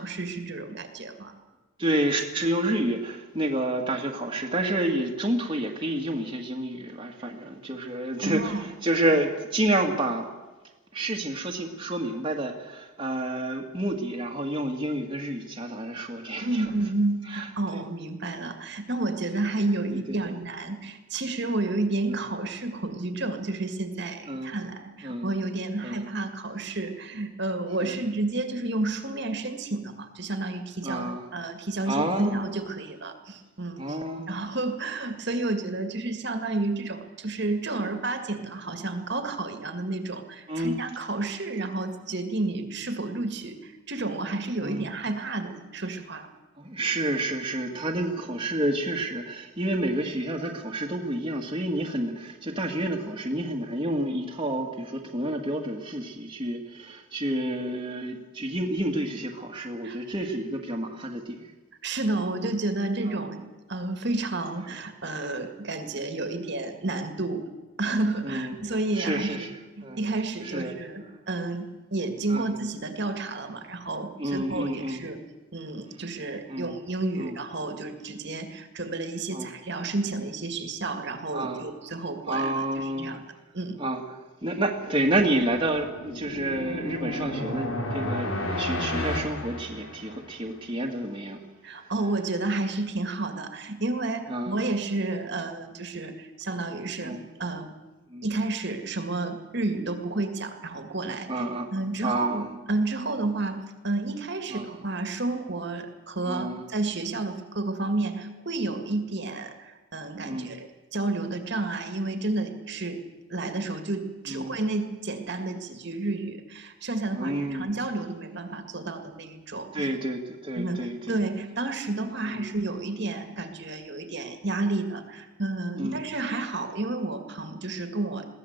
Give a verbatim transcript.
试是这种感觉吗？对，是用日语那个大学考试，但是也中途也可以用一些英语吧，反正就是就就是尽量把事情说清说明白的呃目的，然后用英语跟日语夹杂着说这个样子。嗯，哦，我明白了。那我觉得还有一点儿难。其实我有一点考试恐惧症，就是现在嗯看来，我有点害嗯怕考试。呃，我是直接就是用书面申请的嘛，就相当于提交啊呃提交一些资料啊就可以了。嗯，然啊后所以我觉得就是相当于这种就是正儿八经的，好像高考一样的那种参加嗯考试，然后决定你是否录取，这种我还是有一点嗯。害怕的，说实话。是是是，他那个考试确实，因为每个学校它考试都不一样，所以你很就大学院的考试，你很难用一套比如说同样的标准复习去去去应应对这些考试，我觉得这是一个比较麻烦的点。是的，我就觉得这种呃非常呃感觉有一点难度，嗯，所以还是是是是，一开始就是是，嗯也经过自己的调查了嘛，然后最嗯后也嗯是嗯就是嗯用英语，然嗯后就直接准备了一些材嗯料，申请了一些学校，然后啊就最后过来了，就是这样啊的。嗯。啊，那那对，那你来到就是日本上学的这个学学校生活体验体会体体验怎么样？哦，我觉得还是挺好的，因为我也啊是呃，就是相当于是嗯呃，一开始什么日语都不会讲，然后过来，啊嗯、之后啊嗯、之后的话，嗯、一开始的啊话，生活和在学校的各个方面会有一点嗯、感觉嗯交流的障碍，因为真的是来的时候就只会嗯那简单的几句日语，剩下的话日常交嗯，流都没办法做到的那一种。对对对对对嗯，对，对，当时的话还是有一点感觉有一点压力的，嗯，但是嗯还好，因为我旁就是跟我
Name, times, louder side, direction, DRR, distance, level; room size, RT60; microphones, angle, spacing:
voice 1, 0.0-1.3 8.2-8.7 16.4-34.0 34.3-46.3 59.8-60.0 61.8-63.4 63.7-67.4 67.8-69.5 69.8-75.2 75.5-82.5 82.8-83.2 83.5-83.8 91.6-97.7 98.2-101.4 101.7-110.7 110.9-113.0 113.3-119.9 120.6-128.3, right 2 dB, 50° right, 7 dB, 2.0 m, -31 dB
voice 2, 1.8-10.3 10.9-16.7 17.3-17.5 19.9-20.3 22.1-22.2 24.3-24.6 25.0-25.3 25.8-26.0 27.8-28.0 30.8-31.3 31.9-32.7 33.8-34.4 40.5-40.8 44.6-44.9 46.6-61.5 63.0-63.2 68.2-68.5 69.0-69.5 69.8-70.0 70.4-70.8 72.3-72.5 74.2-75.0 76.5-76.7 77.2-77.4 79.3-79.5 81.3-81.7 82.3-83.2 83.8-91.4 91.7-91.9 94.3-94.6 97.0-97.2 98.1-98.3 101.1-102.4 104.5-104.7 106.3-106.7 110.2-110.6 114.3-114.6 117.1-117.7 119.7-121.2 122.3-122.5 125.8-126.0, right 1 dB, 25° right, 1 dB, 1.9 m, -29 dB
sound 1, 85.2-90.4, left 1 dB, 70° left, 4.0 m, -32 dB
22.0 x 16.5 x 8.0 m, 1.2 s
head